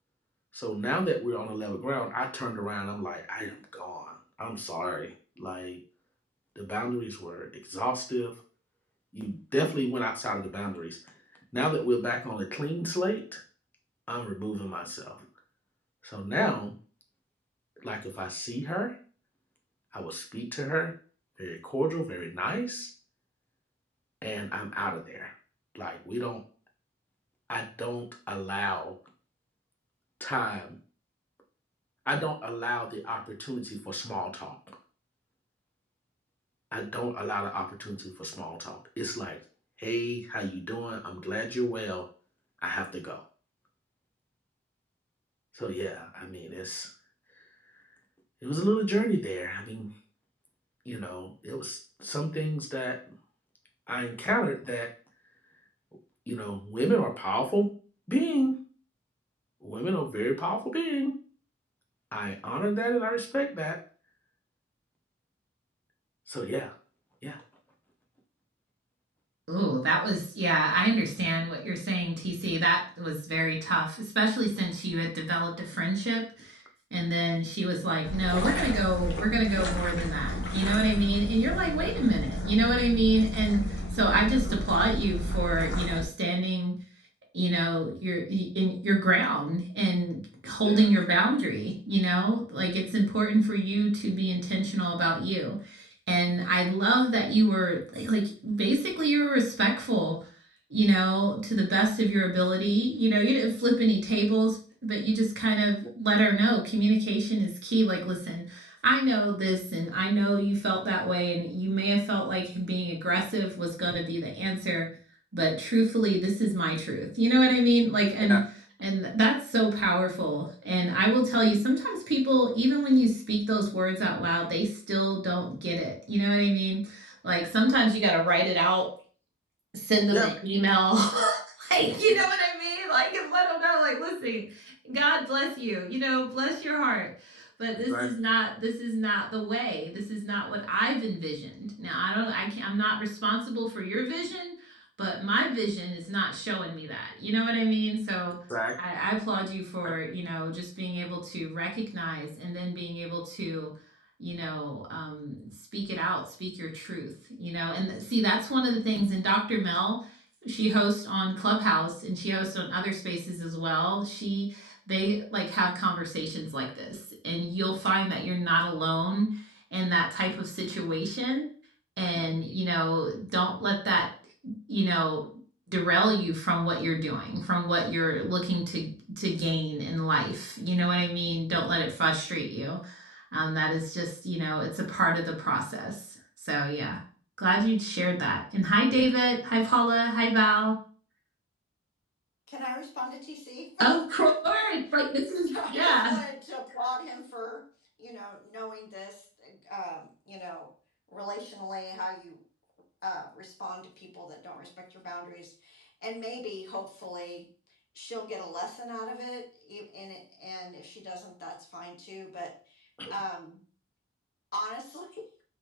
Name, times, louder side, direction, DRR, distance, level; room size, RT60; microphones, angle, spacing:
voice 1, 0.5-5.8 6.6-8.3 9.1-11.0 11.5-13.4 14.1-15.3 16.0-16.7 17.8-19.0 19.9-20.9 21.4-22.9 24.2-25.4 25.7-26.4 27.5-28.9 30.2-30.8 32.1-34.6 36.7-39.4 39.8-42.0 42.6-43.2 45.5-46.9 47.4-47.5 48.4-49.9 50.9-53.0 53.9-54.9 56.3-57.7 58.1-58.5 59.6-61.1 62.1-63.8 66.3-66.7 67.2-67.4 81.8-81.9 90.6-90.9 118.3-118.4 130.1-130.3 137.9-138.1 148.5-148.7 149.8-149.9 172.2-172.3 213.0-213.1, right 1 dB, 10° left, 2 dB, 0.6 m, -32 dB
voice 2, 69.5-76.5 76.9-86.8 87.3-100.2 100.7-114.9 115.3-118.4 118.8-128.9 129.8-144.5 145.0-148.4 148.8-153.7 154.2-155.4 155.7-157.1 157.4-160.0 160.4-167.0 167.2-169.4 169.7-171.5 172.0-174.1 174.4-175.3 175.7-186.0 186.5-187.0 187.4-190.8 193.8-196.2, right 2 dB, 70° right, 0 dB, 1.2 m, -27 dB
sound 1, 78.0-86.1, equal, 70° left, 0.8 m, -32 dB
voice 3, 192.5-193.9 195.5-197.6 198.0-200.7 201.1-202.4 203.0-207.5 207.9-213.6 214.5-215.3, left 1 dB, 55° left, 0 dB, 1.1 m, -39 dB
3.5 x 2.9 x 3.2 m, 0.40 s
head